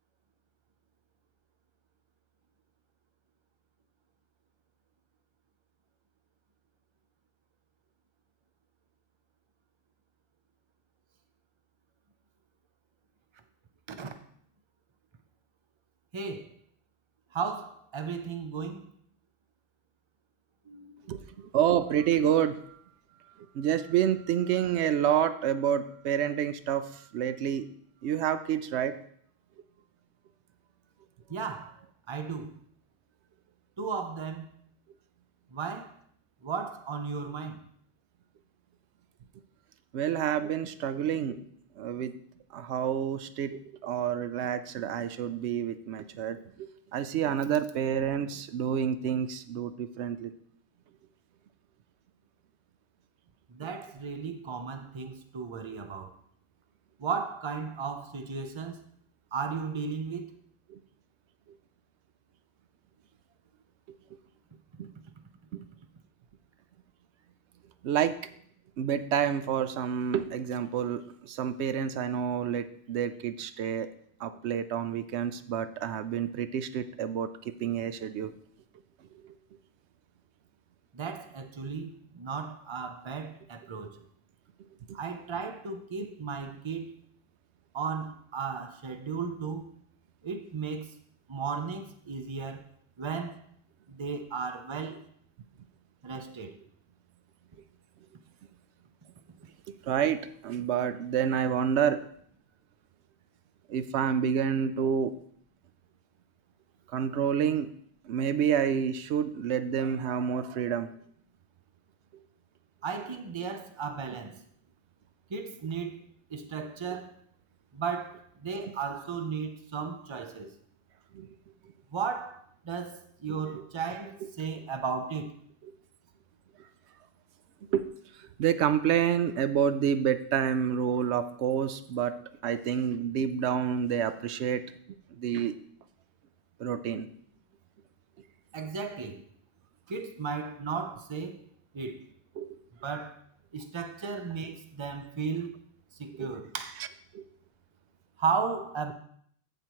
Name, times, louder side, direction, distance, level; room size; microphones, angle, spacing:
voice 1, 16.1-16.5 17.3-18.8 20.7-21.0 31.3-31.8 32.1-32.5 33.8-34.5 35.5-36.0 36.4-37.6 53.5-56.1 57.0-58.8 59.3-60.3 80.9-81.9 82.1-84.0 84.9-86.9 87.7-89.7 90.2-90.9 91.3-92.6 93.0-93.3 93.9-95.0 96.0-96.6 112.8-114.4 115.3-116.0 116.3-117.1 117.7-120.5 121.9-125.3 138.5-139.2 139.9-141.4 141.7-142.0 142.8-143.2 143.5-145.5 146.0-146.7 148.2-148.9, right 5 dB, 30° right, 0.7 m, -35 dB
voice 2, 21.1-22.8 23.5-27.7 28.0-29.0 39.9-41.5 41.8-42.1 42.5-50.3 60.7-60.8 63.9-64.0 64.8-64.9 65.5-65.6 67.8-68.2 68.8-73.9 74.2-78.3 79.2-79.4 84.9-85.0 99.9-102.0 103.7-105.1 106.9-107.7 108.0-110.9 112.1-112.2 116.9-117.0 121.1-121.3 123.3-123.6 125.6-125.7 127.7-127.9 128.2-132.1 132.4-134.6 135.2-135.5 136.6-137.1 142.4-142.6 146.1-146.3 147.1-147.3, right 9 dB, 90° right, 0.9 m, -29 dB
15.0 x 5.0 x 3.1 m
omnidirectional pair, 1.1 m